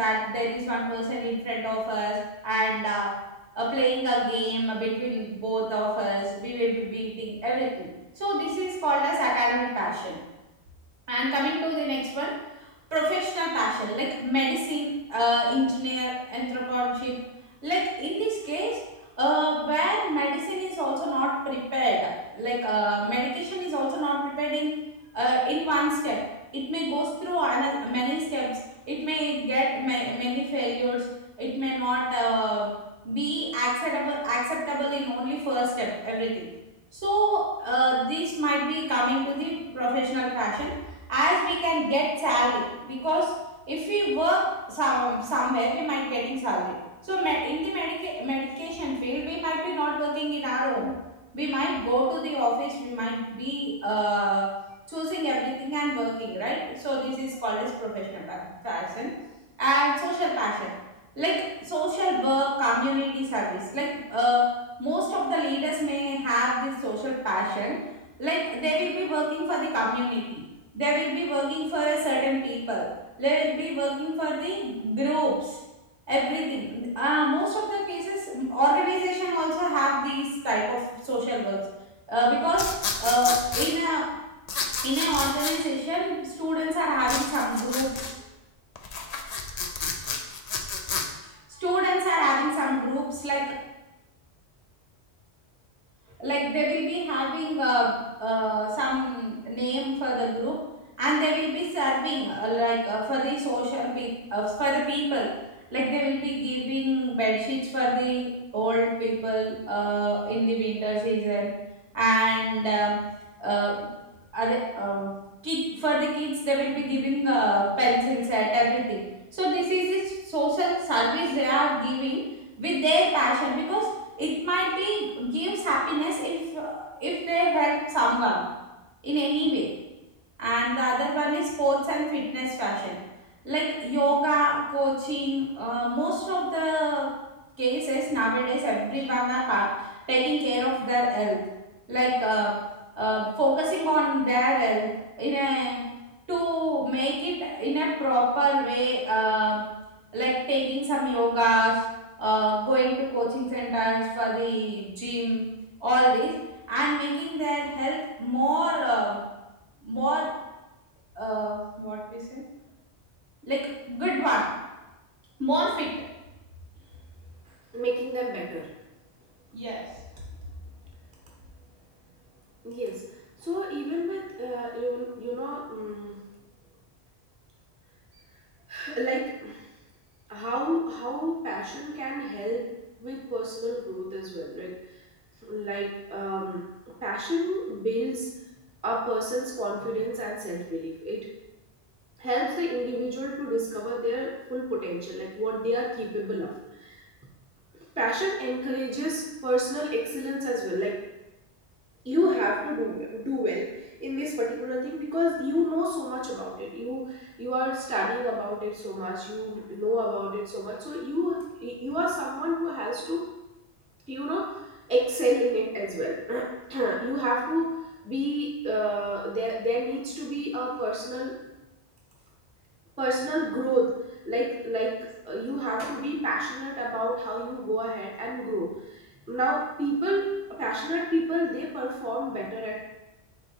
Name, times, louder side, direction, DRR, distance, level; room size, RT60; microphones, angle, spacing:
voice 1, 0.0-2.2 2.4-3.1 3.5-7.9 8.2-10.2 11.1-12.3 12.9-17.2 17.6-18.8 19.2-24.7 25.1-26.2 26.5-28.5 28.9-31.1 31.4-32.7 33.0-36.4 36.9-40.7 41.1-43.3 43.7-46.7 47.0-50.9 51.3-54.5 54.9-59.1 59.6-60.7 61.2-64.4 64.8-67.8 68.2-70.4 70.7-72.8 73.2-75.6 76.1-81.6 82.1-82.7 83.0-84.0 84.8-88.1 89.0-89.1 89.6-89.7 91.2-93.4 96.2-97.9 98.2-100.6 101.0-105.3 105.7-111.5 111.9-112.9 113.4-113.8 114.3-115.1 115.4-119.0 119.3-122.2 122.6-123.9 124.2-128.4 129.0-129.7 130.4-132.9 133.4-137.1 137.6-141.4 141.9-142.5 143.0-144.9 145.2-145.8 146.3-149.6 150.1-151.8 152.2-155.5 155.8-156.3 156.7-159.2 159.8-160.3 161.1-162.4 163.5-164.4 165.4-165.9 169.5-169.8, right 1 dB, 75° right, -3 dB, 1.5 m, -26 dB
sound 1, 82.5-83.7 84.5-85.6 87.0-88.1 88.8-91.1, left 5 dB, 60° left, 0.4 m, -30 dB
voice 2, 167.7-168.7 172.6-176.2 178.7-179.7 180.3-182.7 183.0-184.7 185.4-186.6 187.0-188.3 188.8-191.3 192.2-197.0 198.0-200.9 202.0-213.3 214.1-217.8 218.0-221.3 223.0-224.9 225.2-230.2 230.6-232.8, equal, 5° right, -2 dB, 0.5 m, -29 dB
3.8 x 3.2 x 4.3 m, 1.0 s
omnidirectional pair, 1.2 m